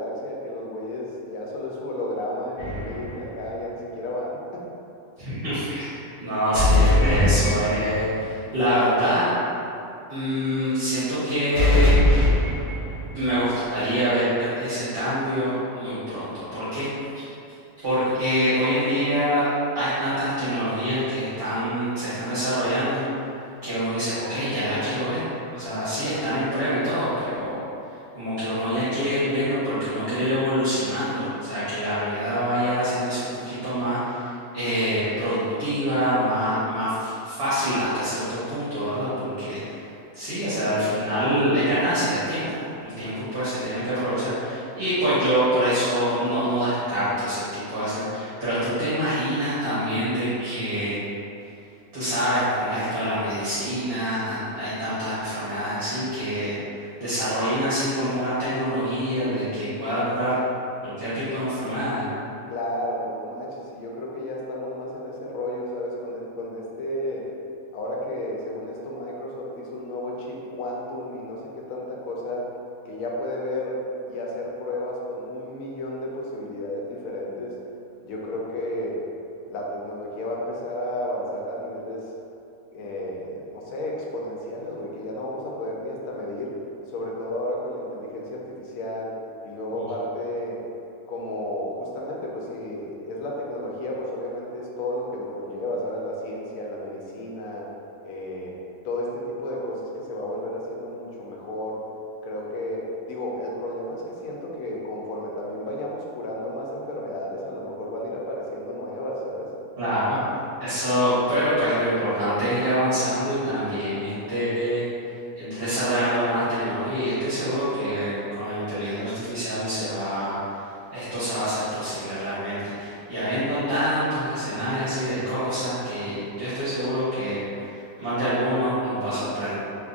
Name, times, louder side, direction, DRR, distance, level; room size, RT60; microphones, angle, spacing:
voice 1, 0.0-4.6 62.5-67.3 67.7-72.5 72.8-73.8 74.1-77.5 78.0-79.0 79.5-82.0 82.7-86.6 86.9-89.1 89.4-90.6 91.1-97.7 98.0-98.6 98.8-101.9 102.2-109.5, left 1 dB, 85° left, -3 dB, 1.0 m, -32 dB
sound 1, 2.6-3.2 6.5-8.1 11.5-13.2, left 1 dB, 65° left, 1.3 m, -20 dB
voice 2, 5.2-9.3 10.1-11.9 13.1-16.9 17.1-17.3 17.8-19.4 19.7-23.0 23.6-25.2 25.5-27.6 28.1-39.8 40.1-51.0 51.9-56.5 57.0-60.4 60.8-62.1 89.7-89.8 109.8-110.2 110.6-114.8 115.4-120.5 120.9-129.6, equal, 45° right, -14 dB, 1.2 m, -25 dB
3.5 x 2.9 x 2.5 m, 2.6 s
omnidirectional pair, 1.4 m